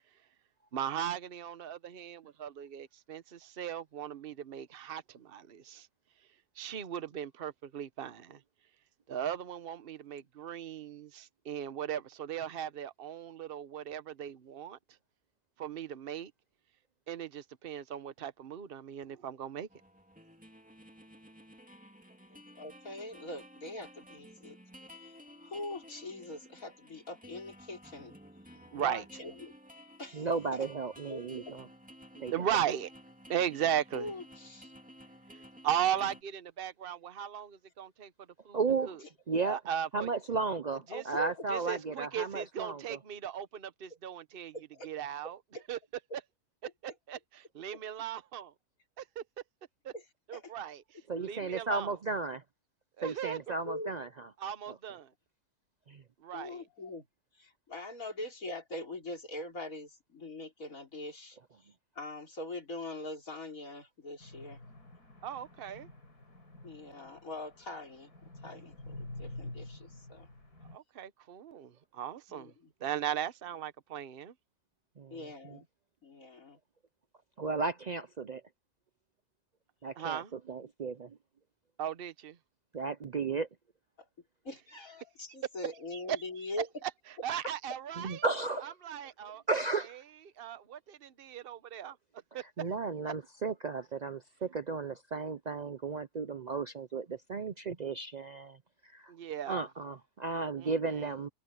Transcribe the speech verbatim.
Mahogany, on the other hand, with her little expensive self, wanted me to make hot tamales. She would have been perfectly fine. The other one want me to make greens and whatever. So they'll have their own little whatever they want for me to make. And it just depends on what type of mood I'm in if I'm going to make it. Okay, look, they have to be, oh, Jesus, have to be up in the kitchen. Right. Watching. Nobody helped me either. Right, exactly. All I get in the background, well, how long is it going to take for the food Ooh, to cook? Yeah, uh, how much longer? Just, uh, just as quick uh, as it's going to take me to open up this door and tell you to get out. Leave me alone. Right. So you're saying it's alone. almost done? So you're saying it's almost done, huh? Almost okay. done. Right. But I know this year, I think we just, everybody's making a dish. Um, so we're doing lasagna this year. Oh, okay. Yeah, well, Italian, Italian food, different dishes. So. Okay, cool, awesome. Now, now that sounds like a plan. Yeah, yeah. Well, I canceled it. I canceled huh? Thanksgiving. Oh, did you? I did. She said, "Indeed." Right? I'm like, oh, okay. Uh, what they done did over there? Nothing. I'm sick of it. I'm sick of doing the same thing, going through the motions with the same tradition. Yeah. Uh-uh. I'm mm-hmm. giving them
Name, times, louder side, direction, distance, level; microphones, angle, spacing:
voice 1, 0.7-5.9 6.6-8.4 9.1-14.8 15.6-16.3 17.1-19.7 28.7-29.0 32.3-32.9 33.3-34.1 35.3-38.1 38.4-38.6 38.9-39.0 39.4-40.1 40.9-41.0 41.5-44.5 44.8-45.4 45.7-45.8 46.8-48.5 49.0-49.1 49.8-49.9 50.3-50.8 51.2-51.9 53.0-53.6 54.4-55.1 56.2-56.6 65.2-65.9 70.7-72.5 72.8-74.3 80.0-80.3 81.8-82.4 86.1-86.2 86.8-86.9 87.2-88.2 88.6-89.4 90.4-92.0 92.3-92.4 99.1-99.7 100.6-101.1, right 9 dB, 40° right, 1.0 m, -37 dB
sound 1, 19.7-36.2, equal, 5° right, 2.5 m, -54 dB
voice 2, 22.3-24.6 25.0-25.1 25.4-28.1 28.7-29.5 30.0-30.7 31.1-31.5 33.9-34.7 40.9-41.3 44.7-44.9 45.2-45.6 49.9-50.0 50.3-50.5 53.7-53.9 56.3-57.1 57.4-61.4 62.0-64.6 66.6-68.1 68.4-70.3 72.3-72.7 75.1-75.7 76.0-76.6 84.4-86.7 87.4-87.5, left 1 dB, 60° left, 4.7 m, -43 dB
voice 3, 30.1-31.7 32.2-32.5 38.5-39.0 39.3-39.6 39.9-43.0 51.1-52.4 53.0-54.3 54.7-54.8 55.9-56.0 75.0-75.6 77.4-78.4 79.8-81.2 82.7-83.5 88.0-88.6 89.5-90.0 92.6-98.6 98.8-99.1 99.5-101.3, right 4 dB, 75° right, 0.4 m, -34 dB
sound 2, 64.2-70.8, left 2 dB, 80° left, 5.0 m, -48 dB
omnidirectional pair, 1.6 m